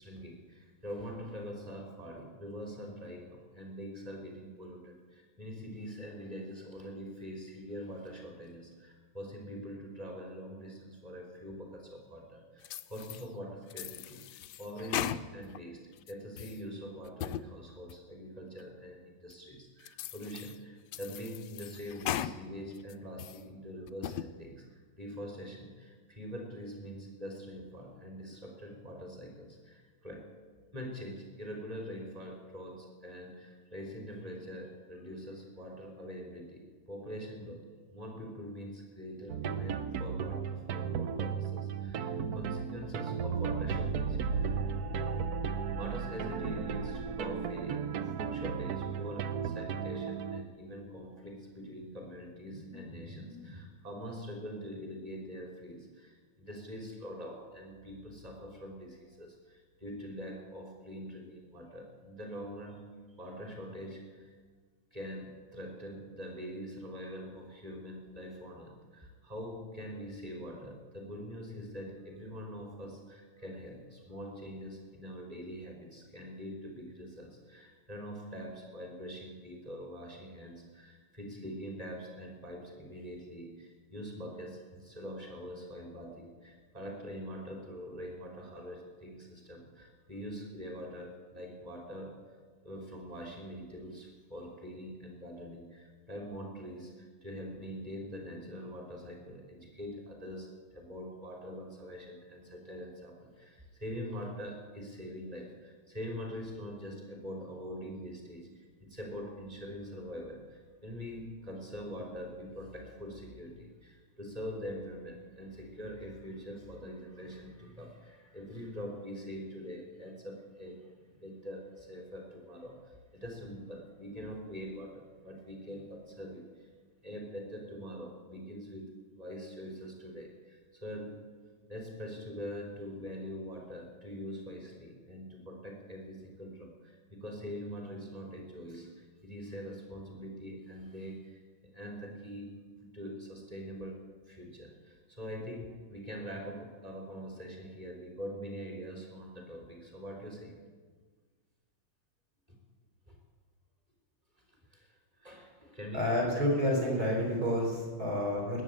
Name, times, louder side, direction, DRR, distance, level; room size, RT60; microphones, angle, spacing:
voice 1, 0.0-30.3 30.7-44.5 45.8-47.9 48.2-62.8 63.2-64.3 64.9-92.2 92.6-126.7 127.0-131.2 131.7-150.6 152.5-152.6 153.1-153.2 154.7-154.9 155.2-156.4, equal, 15° right, 0 dB, 3.4 m, -44 dB
sound 1, 12.6-13.3 13.7-15.6 16.0-16.6 17.0-17.5 17.9-18.0 18.6-18.7 19.3-19.4 19.8-20.6 20.9-22.3 22.8-23.4 23.9-24.3, left 11 dB, 75° left, 1.0 m, -38 dB
sound 2, 39.3-50.4, right 6 dB, 65° right, 1.0 m, -34 dB
voice 2, 155.9-158.6, equal, 45° right, -1 dB, 4.9 m, -29 dB
19.5 x 8.0 x 8.9 m, 1.5 s
omnidirectional pair, 2.3 m